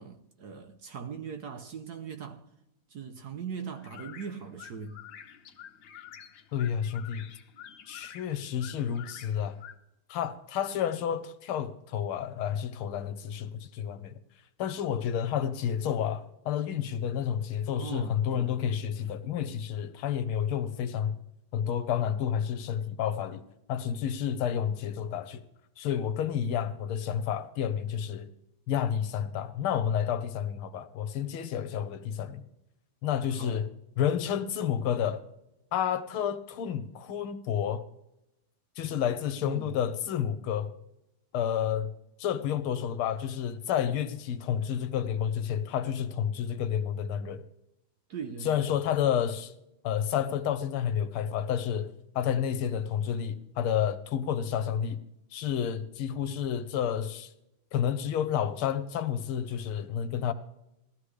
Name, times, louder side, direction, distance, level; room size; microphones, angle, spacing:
voice 1, 0.0-2.5 2.9-5.0 17.8-18.6 33.3-33.6 39.4-39.7 48.1-48.6, right 6 dB, 60° right, 1.2 m, -40 dB
sound 1, 3.7-9.8, left 10 dB, 65° left, 1.6 m, -49 dB
voice 2, 6.5-7.2 7.9-9.6 10.1-14.1 14.6-21.2 21.5-23.4 23.7-25.4 25.8-28.3 28.7-32.5 33.0-33.7 34.0-35.2 35.7-37.8 38.8-40.7 41.3-41.9 42.2-47.4 48.4-49.5 49.8-55.0 55.3-57.3 57.7-60.3, left 9 dB, 85° left, 1.7 m, -30 dB
17.5 x 13.0 x 3.3 m
omnidirectional pair, 2.3 m